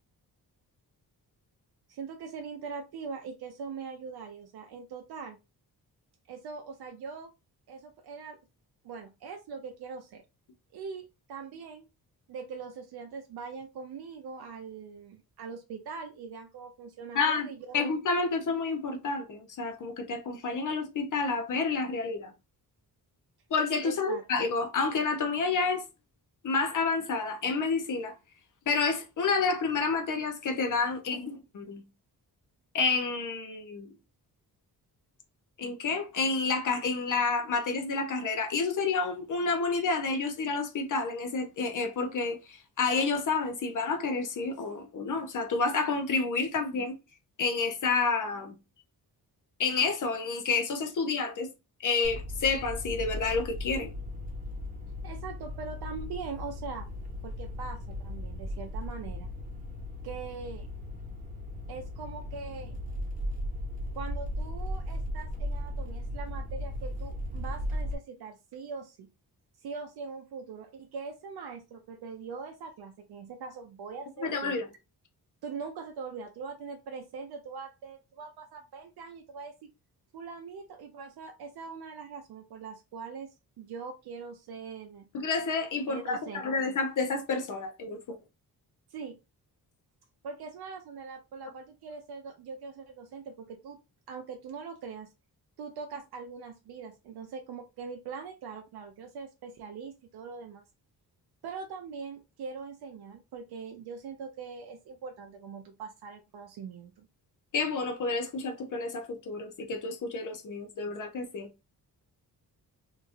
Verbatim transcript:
Siento que sería interactiva y que eso me ayudaría. O sea, en total, eso, o sea, yo, eso era, bueno, es lo que quiero ser. Y también de que los estudiantes vayan conmigo al, al hospital y vean cómo funciona ah, todo. Y yo... que justamente eso es muy importante, o sea, como que te acompañen al hospital a ver la realidad. Porque tú sabes algo, aunque anatomía ya es más avanzada en medicina, pero es una de las primeras materias que te dan en... en ¿En qué? En la en las materias de la carrera. Y eso sería un, una buena idea de ellos ir al hospital, en ese eh, eh, porque ahí ellos saben si van a querer sí o, o no. O sea, tú vas a contribuir también en esa en eso, en que esos estudiantes eh, sepan si de verdad es lo que quieren. Exacto, pero también, o sea, porque pasa también, de cierta manera, que es como que cuando tú estás en anatomía es la materia que tú vas a necesitar sí o sí, sí o sí en un futuro, y que ese maestro que te dio esa clase, que en ese caso voy a hacer, tú nunca se te va a olvidar, tú lo vas a tener presente, tú vas a, tener, tú vas a pasar veinte años y tú vas a decir fulanito, y por eso esa es una de las razones por las cuales yo quiero ser, tú quieres ser importante de, esa, de esas personas en un futuro. Sí. Porque es una razón de la, por la cual tú quieres ser, yo quiero ser docente, porque tú, aunque tú no lo creas, tú tocas algunas vidas. Entonces, como que mi plan es claro, claro, quiero ser especialista y todo lo demás. Pero también quiero enseñar, porque yo siento que es importante como tú pasar el conocimiento. Qué bueno poder escuchar tus planes a futuro, así que tú escuches los míos, de verdad que sí.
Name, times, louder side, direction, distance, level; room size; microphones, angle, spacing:
voice 1, 1.9-5.4 6.3-7.3 7.7-8.4 8.8-10.2 10.7-11.9 12.3-17.9 23.8-24.4 55.0-56.9 57.2-59.3 60.0-60.7 61.7-62.8 63.9-69.1 69.6-74.6 75.4-79.5 80.1-85.1 85.9-86.4 88.9-89.2 90.2-93.8 94.1-95.1 95.6-100.6 101.4-107.1, right 5 dB, 75° right, 0.6 m, -42 dB
voice 2, 17.1-22.3 23.5-25.8 26.4-28.1 28.7-31.8 32.7-33.9 35.6-47.0 47.4-48.5 49.6-51.5 51.8-53.9 74.2-74.6 85.1-88.2 107.5-111.5, left 4 dB, 55° left, 0.8 m, -29 dB
sound 1, 52.0-67.9, left 1 dB, 20° right, 0.9 m, -37 dB
2.9 x 2.5 x 2.5 m
cardioid pair, 105°, 38 cm